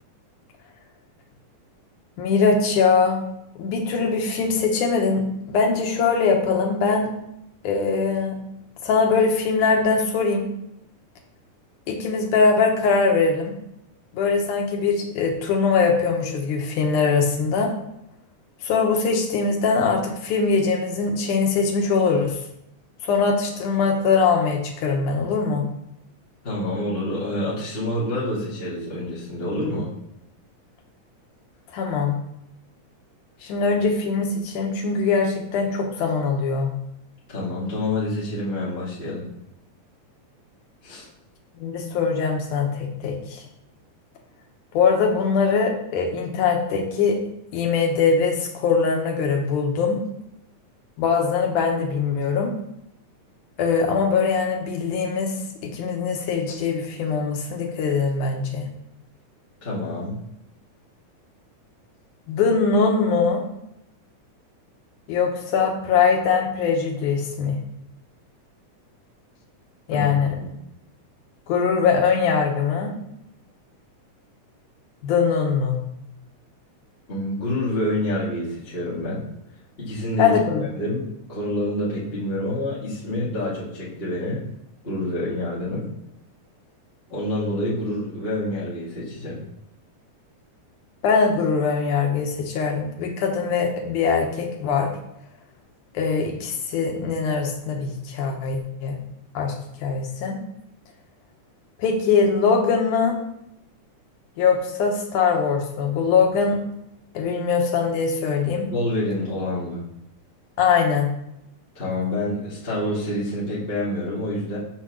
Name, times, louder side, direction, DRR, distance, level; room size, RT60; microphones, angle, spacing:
voice 1, 2.2-3.2 3.6-7.1 7.6-8.4 8.8-10.4 11.9-13.5 14.1-17.7 18.6-22.4 23.0-25.7 31.7-32.2 33.4-36.7 41.6-43.4 44.7-47.2 47.5-50.0 51.0-52.5 53.6-55.3 55.7-58.7 62.3-63.5 65.1-67.6 69.9-70.4 71.5-72.9 75.0-75.8 80.2-80.7 91.0-94.9 95.9-99.0 99.3-99.5 99.8-100.4 101.8-103.2 104.4-106.6 107.1-108.7 110.6-111.1, left 5 dB, 80° left, 2 dB, 2.5 m, -22 dB
voice 2, 26.4-29.9 37.3-39.3 40.8-41.1 59.6-60.1 69.9-70.1 70.4-70.5 77.1-79.2 79.8-80.3 80.7-84.4 84.8-85.9 87.1-89.4 108.7-109.8 111.7-114.6, left 1 dB, 20° left, -9 dB, 1.9 m, -27 dB
6.2 x 4.2 x 6.3 m, 0.80 s
omnidirectional pair, 3.6 m